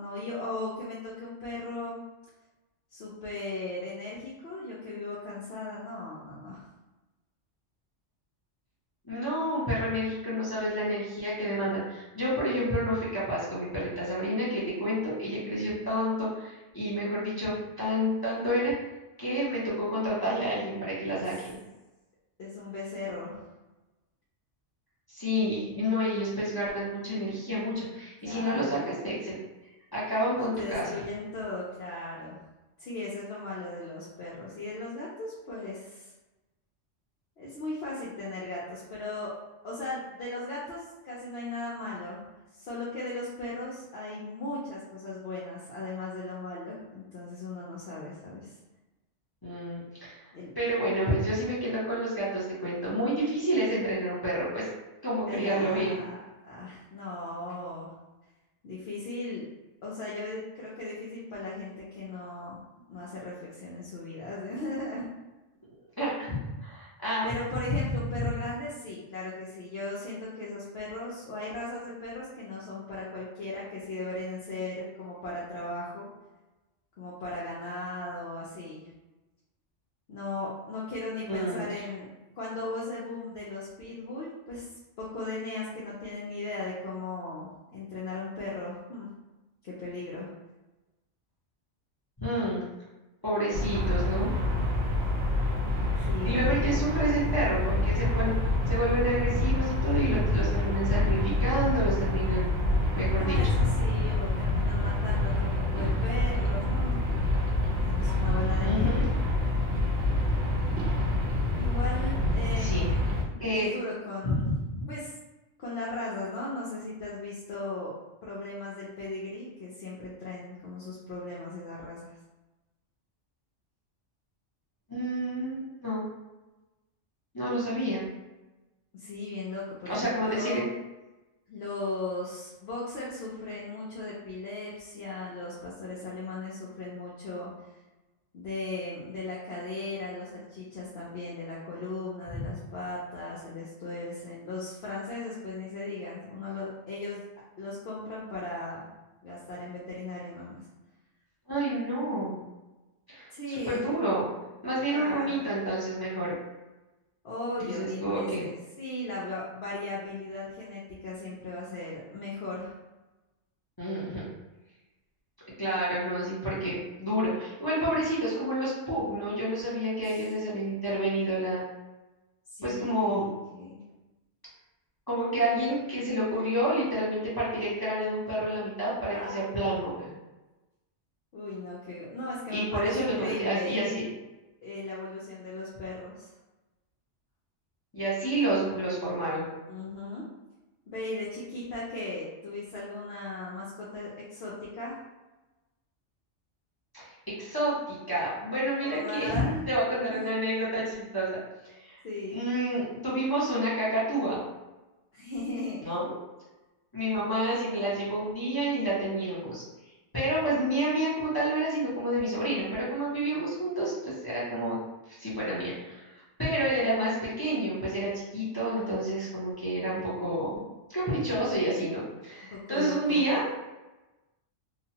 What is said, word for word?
No, yo, o que me toque un perro súper enérgico, yo que vivo cansada, no, no, no. No, un perro enérgico, no sabes la energía que demanda. Yo, por ejemplo, no fui capaz con mi perrita Sabrina, que te cuento, ella creció tanto y, mejor dicho, tan, tanto era que me tocó contratarle a alguien para que la saque. Es, es un becerro, Sí, y no, y ellos pues guardan mucha energía, mucho. Y si no lo claro. sacas, te, se acaban No con te tu casa. destruyen todo, claro. Sí, eso es lo malo de los perros. Y de los gatos, pues es muy fácil tener gatos, pero, o sea, de los gatos casi no hay nada malo. Solo que de los perros hay muchas cosas buenas, además de lo malo. Entonces uno no sabe, ¿sabes? Mm, El- Pero bueno, pues yo sí me quedo con los gatos, te cuento. Muy difícil es entrenar un perro, pues, cómo criarlo bien. ah, ah, no, difícil. O sea, yo creo que difícil para la gente que no, no hace reflexión en su vida. Ah, Pero, por ejemplo, un perro grande, sí, claro que sí. Yo siento que esos perros, o hay razas de perros que no son para cualquiera, que sí deberían ser como para trabajo, como para ganado, así. No, no quiero ni mm, pensar en cuando hubo ese boom de los pitbull, pues poco de neas que no tienen ni idea de cómo entrenar un perro. Hmm, qué peligro. mm, pobrecitos, ¿no? Sí, Y luego ellos horrible. sufren el perro porque se, pon- se vuelven agresivos y todo y los, los terminan sacrificando, los terminan, mejor Ah, dicho. eso sí, o terminan matando al mismo el perro. Hmm, es una bola de Ujú, nieve. Igual sí. em, es Eh, duro con, pues, con las razas, ¿no? No sé si te has visto problemas del pedigrí, que siempre traen como sus problemas esas razas. mm, no, no lo sabía. Sí, bien loco. Por O sea, como ejemplo, decir, los boxers sufren mucho de epilepsia, los pastores alemanes sufren mucho de, de la cadera, los salchichas también, de la columna, de las patas, se les tuercen. Los franceses, pues ni se diga, uno lo- ellos los compran para gastar en veterinario nomás. ay, no, súper Sí, duro. Más bien un runito, claro, entonces mejor. obvio, Dices tú, mil ok. veces. Sí, la va- variabilidad genética siempre va a ser mejor. Ujú, claro, no, sí, porque duro. Igual pobrecitos, como los pug, ¿no? Yo no sabía que a ellos les había intervenido la, pues como, Sí, que como que alguien que se le ocurrió literalmente partir el cráneo de un perro en la mitad para que sea ah, plano, güey. uy, no, que no, es que Y me por eso parece los mate- as- y increíble así, eh, la evolución de los perros. y así los, los formaron. Ujú. Ve, y de chiquita que tuviste alguna mascota exótica Exótica. Bueno, por mira que nadar. te voy a contar una anécdota chistosa. Sí. Mm, tuvimos una cacatúa, ¿no? Mi mamá sí me la llevó un día y la teníamos. Pero pues mía, mía como tal no era, sino como de mi sobrino. Pero como vivíamos juntos, pues era como si fuera mía. Pero él era más pequeño, pues era chiquito, entonces como que era un poco caprichoso y así, ¿no? Un poco Entonces un loco. día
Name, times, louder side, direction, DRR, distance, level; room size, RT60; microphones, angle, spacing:
voice 1, 0.0-2.0 2.9-6.7 21.1-21.4 22.4-23.5 28.2-29.0 30.4-32.4 32.8-36.1 37.4-39.3 39.6-42.3 42.6-48.5 50.3-50.5 55.3-56.2 56.5-57.9 58.6-59.4 59.8-62.6 62.9-65.1 67.2-76.1 77.0-78.9 80.1-82.1 82.4-84.7 85.0-89.1 89.6-90.3 96.0-96.8 103.2-107.0 107.7-109.1 111.6-114.5 114.9-115.1 115.6-117.9 118.2-122.1 128.9-130.6 131.5-137.5 138.3-147.2 147.6-148.8 149.2-150.6 153.3-153.8 154.9-155.4 157.2-162.7 170.1-170.2 172.5-173.8 179.1-179.5 181.3-183.9 184.6-186.3 189.7-190.2 190.9-195.0 198.8-199.5 200.1-200.3 202.0-202.4 205.1-205.9 222.5-223.2, left 2 dB, 65° left, -6 dB, 0.8 m, -37 dB
voice 2, 9.0-18.7 19.2-21.3 25.1-29.4 29.9-31.0 49.4-50.2 50.6-54.7 55.0-56.0 66.0-67.3 67.7-67.8 68.1-68.3 81.3-81.9 92.2-92.7 93.2-94.3 96.0-98.3 98.7-102.5 102.9-103.5 108.6-109.1 112.5-112.8 113.4-113.7 114.2-114.8 124.9-126.1 127.3-128.1 129.9-130.6 142.3-142.4 151.5-152.4 153.1-154.3 154.6-156.3 157.6-158.4 163.8-164.3 165.6-171.6 172.6-173.3 175.1-180.1 182.5-184.1 187.9-189.5 196.9-201.4 201.6-202.0 202.3-204.4 205.8-206.1 206.9-209.6 210.1-214.8 215.2-223.4, right 1 dB, 25° left, -9 dB, 0.7 m, -29 dB
sound 1, 93.5-113.2, left 1 dB, 60° right, 0.7 m, -27 dB
2.9 x 2.1 x 2.8 m, 1.1 s
omnidirectional pair, 1.2 m